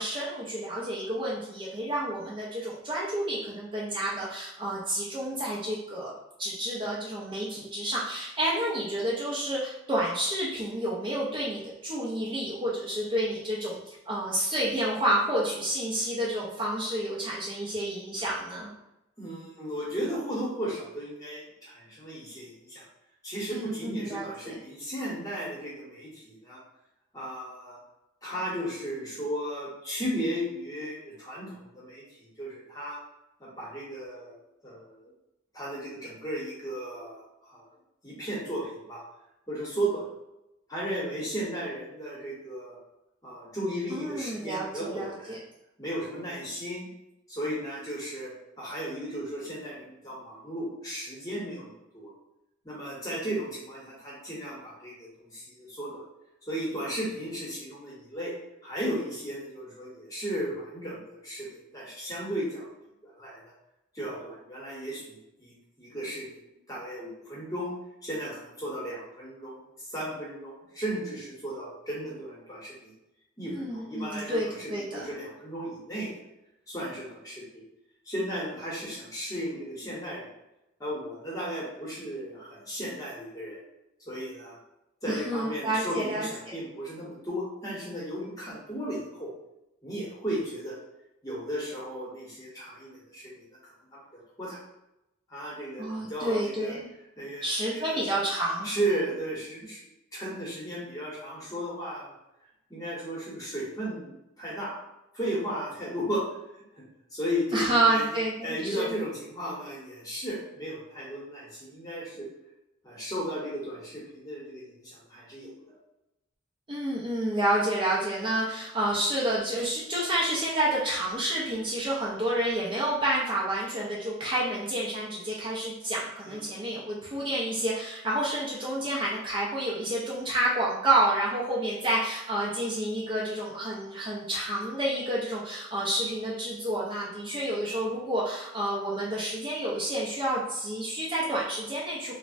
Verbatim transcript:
深入去了解一个问题，也可以让我们的这种专注力可能更加的呃集中在这个纸质的这种媒体之上。哎，那你觉得就是短视频有没有对你的注意力，或者是对你这种呃碎片化获取信息的这种方式有产生一些影响呢？嗯，我觉得或多或少都应该产生了一些影响。其实不嗯嗯，仅仅是了解。短视频，现代的这个媒体呢，啊、它就是说区别于传统的媒体，就是它呃把这个呃它的这个整个儿一个啊、一片作品吧，或者缩短了。他认为现代人的这个啊、注意力的时嗯，间比较了解短，了解。没有什么耐心，所以呢，就是啊，还有一个就是说现代人比较忙碌，时间没有那么多。那么在这种情况下，他尽量把这个东西缩短，所以短视频是其中的一类。还有一些呢，就是说也是完整的视频，但是相对较比原来的就要短。原来也许一一个视频大概五分钟，现在可能做到两分钟、三分钟，甚至是做到真的短短视频一分钟。一般来嗯嗯，对的说短视频就是对的。两分钟以内的算是短视频。现在呢，他是想适应这个现代人，呃，我呢大概不是很现代的一个人，所以呢，在这方面呢了解受影了解。响并不是那么多。但是呢，由于看多了以后，你也会觉得有的时候那些长一点的视频呢，可能它比较拖沓，它这个比哦，较这个对对，呃时间比较长。是对时时撑的时间比较长，说的话应该说是个水分太大，废话太多，所以这个啊，呢，对的，呃，遇到这是。种情况呢，也是没有太多的耐心，应该是呃受到这个短视频的这个影响还是有的。嗯嗯，了解了解。那呃，是的，就是就算是现在的长视频，其实很多人也没有办法完全的就开门见山直接开始讲，可能嗯前面也会铺垫一些，然后甚至中间还能还会有一些中插广告，然后后面再呃进行一个这种很很长的一个这种呃视频的制作。那的确有的时候，如果呃我们的时间有限，需要急需在短时间内去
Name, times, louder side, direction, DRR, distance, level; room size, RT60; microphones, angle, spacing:
voice 1, 0.0-6.1 6.4-18.7 23.5-24.5 43.9-45.4 73.5-75.1 85.1-86.5 95.8-96.9 97.4-98.7 107.5-108.9 116.7-142.2, right 1 dB, 25° right, -6 dB, 0.4 m, -29 dB
voice 2, 19.2-22.9 23.2-26.6 27.1-27.8 28.2-32.0 32.4-33.0 33.4-34.4 34.6-35.0 35.5-37.7 38.0-39.0 39.5-40.0 40.7-42.8 43.2-45.4 45.8-46.9 47.3-48.3 48.6-52.1 52.6-56.0 56.5-58.3 58.6-62.7 63.0-63.5 63.9-66.4 66.7-67.7 68.0-72.9 73.4-76.1 76.7-77.6 78.0-80.3 80.8-83.6 84.1-84.6 85.0-89.3 89.8-90.8 91.2-93.4 93.9-94.6 95.3-96.7 97.2-98.0 98.6-99.8 100.1-102.1 102.7-104.7 105.1-106.2 106.5-106.6 107.1-108.1 108.4-112.3 112.8-115.8 126.3-126.4, equal, 20° left, -6 dB, 0.8 m, -35 dB
3.2 x 2.0 x 2.5 m, 0.89 s
head